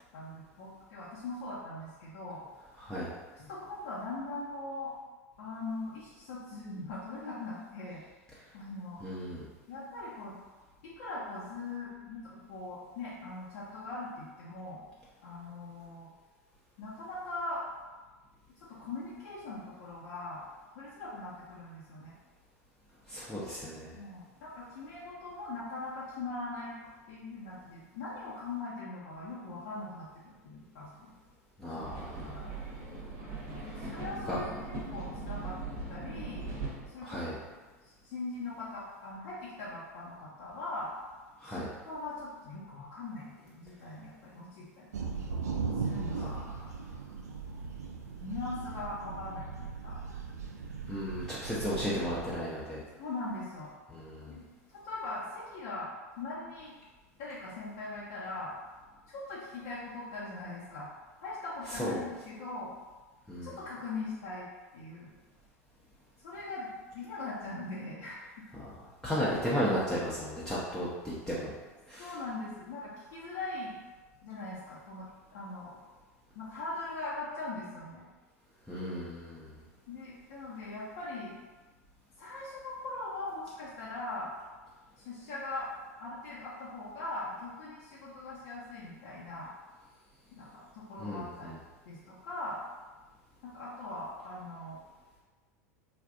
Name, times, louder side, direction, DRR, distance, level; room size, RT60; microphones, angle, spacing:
voice 1, 0.1-2.4 3.4-4.9 5.4-8.0 8.5-9.0 9.7-10.4 10.8-14.8 15.2-16.1 16.8-17.6 18.7-20.4 20.7-22.1 23.9-26.8 27.1-31.1 31.7-32.5 33.6-34.5 34.9-35.5 35.9-36.5 36.9-37.2 37.8-40.9 41.4-44.9 45.7-46.4 48.2-50.0 53.0-53.8 54.3-54.4 54.8-55.9 56.2-56.8 57.2-58.5 59.1-60.9 61.2-62.7 63.4-64.5 64.7-65.1 66.2-68.4 72.0-73.8 74.2-75.8 76.3-78.1 79.9-81.3 82.2-84.3 85.0-85.7 86.0-89.5 90.3-91.6 91.8-92.6 93.4-94.8, left 2 dB, 60° left, -7 dB, 0.7 m, -41 dB
voice 2, 2.8-3.1 9.0-9.5 23.1-23.9 31.6-32.4 34.3-34.4 37.0-37.4 41.4-41.7 46.1-46.4 50.9-52.8 53.9-54.3 61.8-62.0 63.3-63.5 68.6-68.7 69.0-71.5 71.9-72.1 78.7-79.5 91.0-91.2, equal, 10° left, -9 dB, 0.6 m, -34 dB
sound 1, 31.8-36.9, right 3 dB, 35° right, 0.9 m, -40 dB
sound 2, 44.9-52.3, right 5 dB, 75° right, 0.4 m, -38 dB
3.3 x 2.4 x 2.5 m, 1.3 s
figure-of-eight pair, 85°, 9 cm